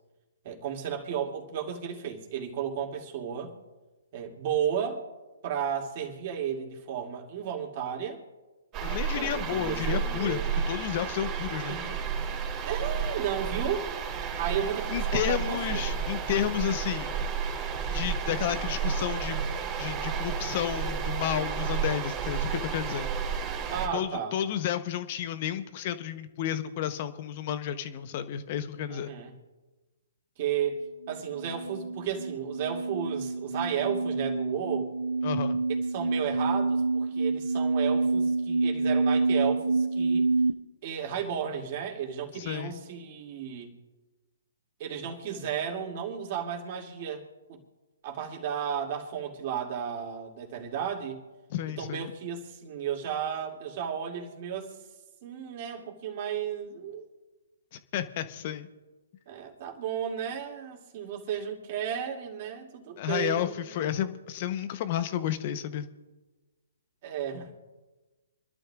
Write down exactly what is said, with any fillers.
É, como sendo a pior, a pior coisa que ele fez. Ele colocou uma pessoa é, boa para servir a ele de forma involuntária. Eu nem diria boa, eu diria pura, porque todos os elfos são puros, né? É, não, viu? Aí eu vou ter que em termos, em termos assim, de, daquela discussão de, de, de corrupção do mal dos undeads, entendeu? O que eu tô querendo dizer? Ah, Todo, tá. Todos os elfos não tinham nenhum por cento de pureza no coração, como os humanos já tinham, sabe? É isso que eu quero dizer. Uhum. Porque, assim, os elfos... Porque, assim, os elfos... Os high elfos, né, do WoW, uhum. eles são meio errados porque eles são elfos que... Eles eram night elfos que... Eh, highborns, né? Eles não queriam Sim. se... Eles não quiseram não usar mais magia a partir da, da fonte lá da, da eternidade. Sim, então, sim. meio que, assim, eu já, eu já olho eles meio assim, né? Um pouquinho mais... Sim. É, tá bom, né? Assim, vocês não querem, né? Tudo bem. High Elf foi... Essa, essa nunca foi uma raça que eu gostei, sabia? É.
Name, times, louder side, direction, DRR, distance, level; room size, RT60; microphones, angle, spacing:
voice 1, 0.4-3.5 4.1-5.1 5.4-8.2 8.9-10.6 11.7-12.0 12.7-13.9 14.4-16.0 23.7-24.4 28.9-29.3 30.4-30.8 31.1-34.9 35.9-40.3 40.8-43.7 44.8-47.2 47.5-47.6 48.0-51.2 51.8-54.8 55.2-57.1 59.3-63.8 67.0-67.5, right 8 dB, 40° right, 1 dB, 2.7 m, -33 dB
sound 1, 8.7-23.9, right 6 dB, 25° right, 3.4 m, -31 dB
voice 2, 8.8-11.8 14.9-17.2 17.9-19.5 19.8-23.1 23.9-29.1 35.2-35.6 42.3-42.7 51.5-52.1 57.7-58.7 63.0-65.9, left 10 dB, 40° left, 11 dB, 1.0 m, -31 dB
sound 2, 31.1-40.5, right 3 dB, 85° right, 0.5 m, -27 dB
27.0 x 12.0 x 2.5 m, 1.2 s
hypercardioid pair, 135°, 0 cm